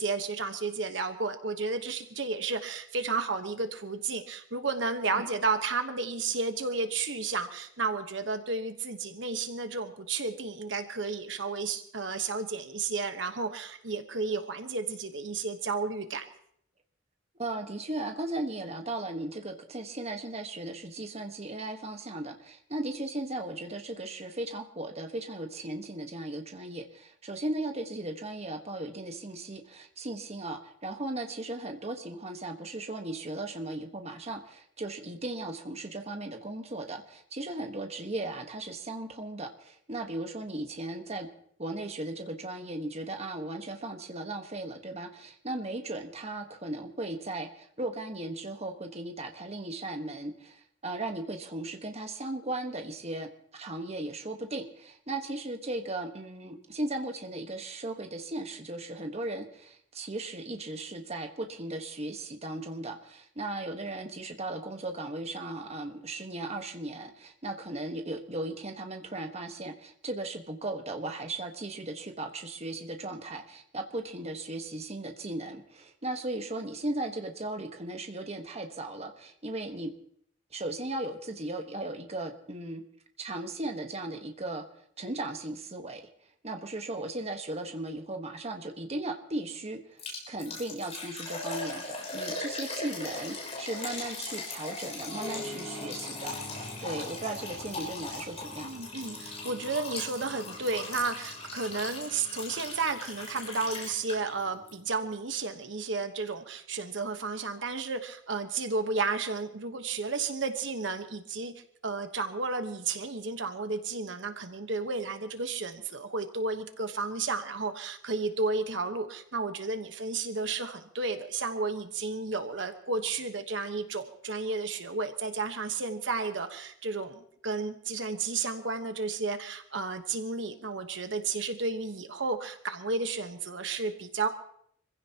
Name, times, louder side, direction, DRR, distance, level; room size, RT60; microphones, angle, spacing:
voice 1, 0.0-16.2 98.6-111.5 111.8-134.3, right 4 dB, 70° right, 7 dB, 1.2 m, -32 dB
voice 2, 17.4-41.3 41.6-79.9 80.5-82.8 83.2-84.6 85.0-86.0 86.4-98.7, right 2 dB, 35° right, 5 dB, 1.4 m, -37 dB
Liquid, 90.0-104.4 104.7-104.8 105.3-105.4, left 3 dB, 35° left, 6.4 m, -39 dB
sound 1, 95.1-105.1, left 1 dB, 15° right, 2.6 m, -48 dB
26.5 x 16.0 x 2.9 m, 0.65 s
head